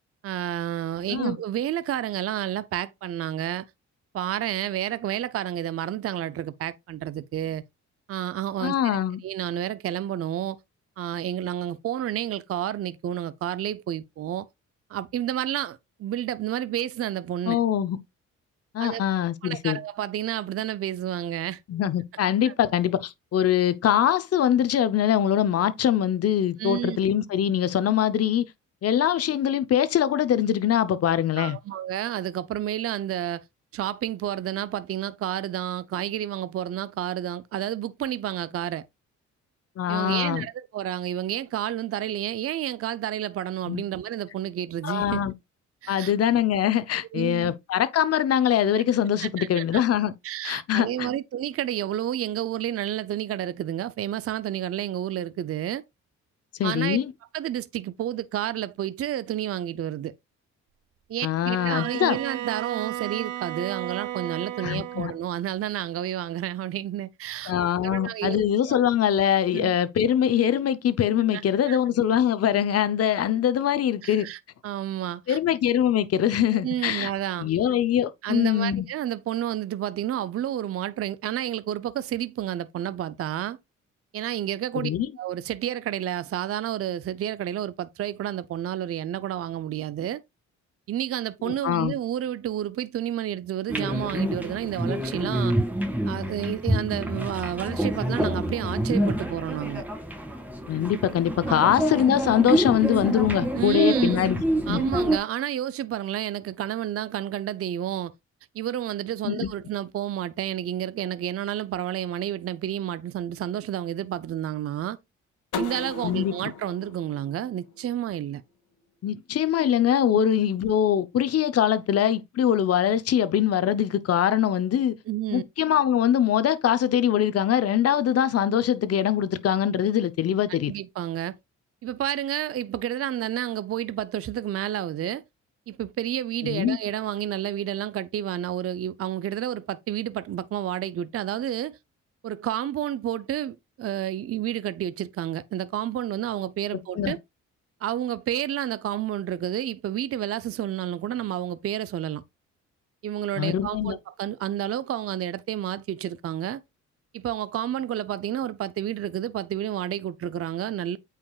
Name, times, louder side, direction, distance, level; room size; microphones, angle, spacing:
voice 1, 0.2-3.7 4.1-7.6 8.1-9.0 9.2-10.6 11.0-14.5 14.9-17.6 18.8-19.0 19.4-21.6 22.4-22.5 26.6-27.0 31.4-33.4 33.7-38.8 39.9-45.2 45.8-46.1 47.1-47.5 49.2-49.6 50.2-55.8 56.6-57.0 57.3-60.1 61.1-67.5 67.8-68.8 69.5-69.7 71.3-71.4 71.7-71.8 74.0-75.4 76.5-77.5 78.2-83.6 84.1-84.9 85.2-90.2 90.9-95.6 96.1-99.8 101.5-101.8 103.5-104.3 104.7-108.1 108.5-115.0 115.6-118.4 125.1-125.4 130.7-131.4 131.8-135.2 135.7-141.8 142.2-147.2 147.8-152.2 153.0-156.6 157.1-161.0, right 11 dB, 50° right, 0.6 m, -30 dB
voice 2, 8.6-9.2 17.5-18.0 18.7-19.8 21.7-28.5 28.8-31.6 39.8-40.4 43.7-43.8 44.8-45.3 45.9-50.1 50.4-51.1 56.6-57.1 61.2-62.2 64.6-65.1 67.5-74.3 75.3-77.1 77.4-78.9 84.7-85.1 91.5-91.9 100.7-104.4 104.7-104.8 109.3-109.5 116.0-116.3 119.0-124.9 125.3-130.7 136.4-136.8 147.0-147.1 153.4-154.0, left 10 dB, 55° left, 0.7 m, -23 dB
Bowed string instrument, 61.5-65.2, right 14 dB, 85° right, 0.7 m, -34 dB
sound 1, 93.7-105.2, right 1 dB, 5° right, 2.2 m, -27 dB
sound 2, 115.5-118.3, left 4 dB, 80° left, 1.3 m, -37 dB
8.5 x 5.0 x 2.3 m
cardioid pair, 90°, 30 cm